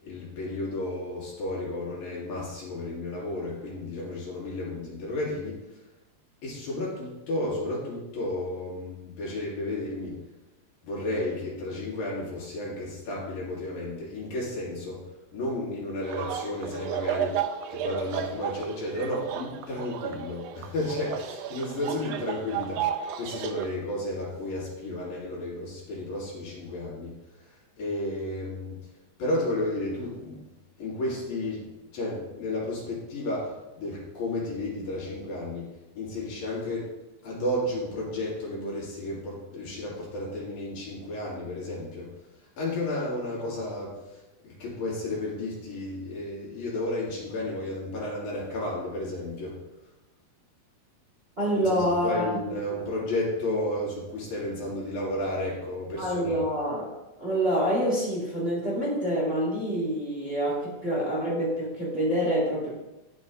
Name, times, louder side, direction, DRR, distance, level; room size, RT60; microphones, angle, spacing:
voice 1, 0.0-5.6 6.4-10.2 10.8-15.0 15.3-17.4 17.7-22.9 23.1-27.1 27.8-28.8 29.2-30.5 30.8-31.6 31.9-35.7 36.0-36.9 37.2-42.1 42.6-44.2 44.4-49.6 51.7-51.8 52.0-56.4, left 1 dB, 85° left, -6 dB, 3.9 m, -32 dB
sound 1, 16.0-23.7, right 9 dB, 80° right, 1.5 m, -33 dB
voice 2, 51.4-52.4 56.0-56.9 57.2-62.7, equal, 20° right, -7 dB, 2.1 m, -26 dB
12.0 x 5.4 x 2.7 m, 1.0 s
omnidirectional pair, 3.4 m